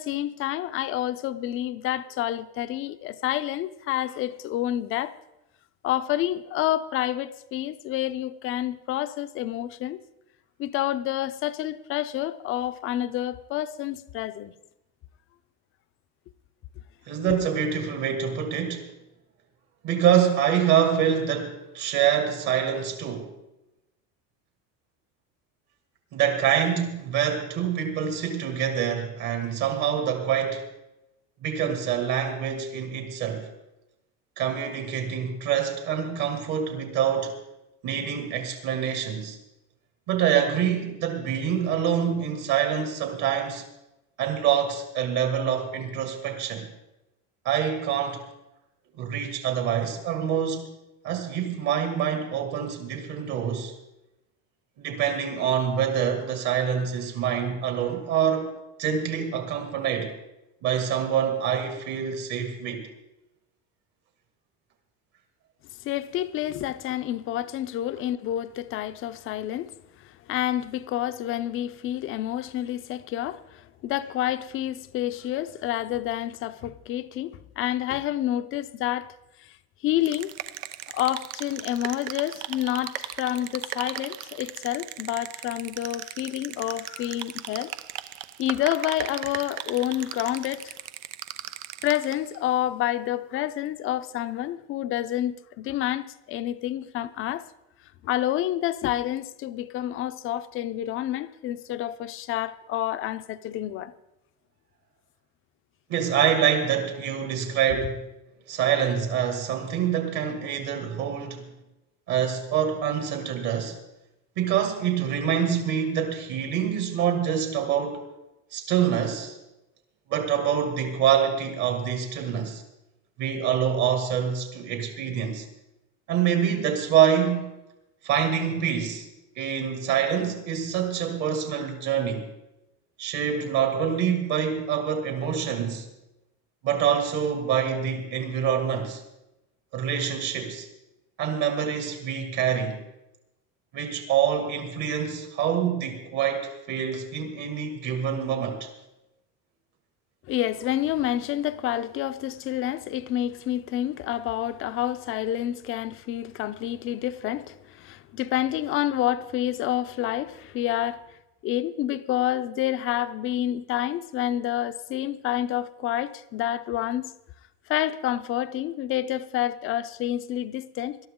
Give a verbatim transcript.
Same time, I also believe that solitary silence has its own depth, offering a private space where you can process emotions without the subtle pressure of another person's presence. Yes, that's a beautiful way to put it. Because I have felt that shared silence too. The kind where two people sit together and somehow the quiet becomes a language in itself, communicating trust and comfort without needing explanations. But I agree that being alone in silence sometimes unlocks a level of introspection I can't reach otherwise, almost as if my mind opens different doors depending on whether the silence is mine alone or gently accompanied by someone I feel safe with. Safety plays such an important role in both the types of silence, and because when we feel emotionally secure, the quiet feels spacious rather than suffocating. And I have noticed that healing often emerges not from the silence itself but from the feeling of being held either by our own grounded presence or by the presence of someone who doesn't demand anything from us, allowing the silence to become a soft environment instead of a sharp or unsettling one. Yes, I like that you describe silence as something that can either hold us or unsettle us because it reminds me that healing is not just about stillness but about the quality of the stillness we allow ourselves to experience. And maybe that's why finding peace in silence is such a personal journey, shaped not only by our emotions but also by the environments, relationships, and memories we carry, which all influence how the quiet feels in any given moment. Yes, when you mention the quality of the stillness, it makes me think about how silence can feel completely different depending on what phase of life we are in. Because there have been times when the same kind of quiet that once felt comforting later felt uh, strangely distant,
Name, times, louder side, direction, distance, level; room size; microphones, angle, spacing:
voice 1, 0.0-5.2 5.8-10.0 10.6-14.5 65.8-69.7 70.0-79.1 79.4-79.5 79.8-80.3 80.9-87.7 88.4-90.7 91.8-97.4 98.0-103.9 150.3-161.0 161.4-167.1 167.7-171.0, left 13 dB, 40° left, 0.6 m, -28 dB
voice 2, 17.1-18.9 19.8-23.3 26.1-30.6 31.4-33.5 34.4-37.4 37.8-39.4 40.1-43.6 44.2-46.7 47.4-48.2 49.0-50.6 51.0-53.7 54.8-58.5 58.8-60.1 60.6-62.9 105.9-108.0 108.5-111.4 112.1-113.8 114.4-118.1 118.5-119.4 120.1-122.6 123.2-125.4 126.1-127.5 128.0-129.1 129.4-132.3 133.0-135.9 136.6-139.0 139.7-140.7 141.2-142.8 143.7-148.7, right 8 dB, 60° right, 2.2 m, -26 dB
sound 1, 80.0-92.4, right 13 dB, 90° right, 0.8 m, -38 dB
20.0 x 12.5 x 3.7 m
cardioid pair, 155°, 33 cm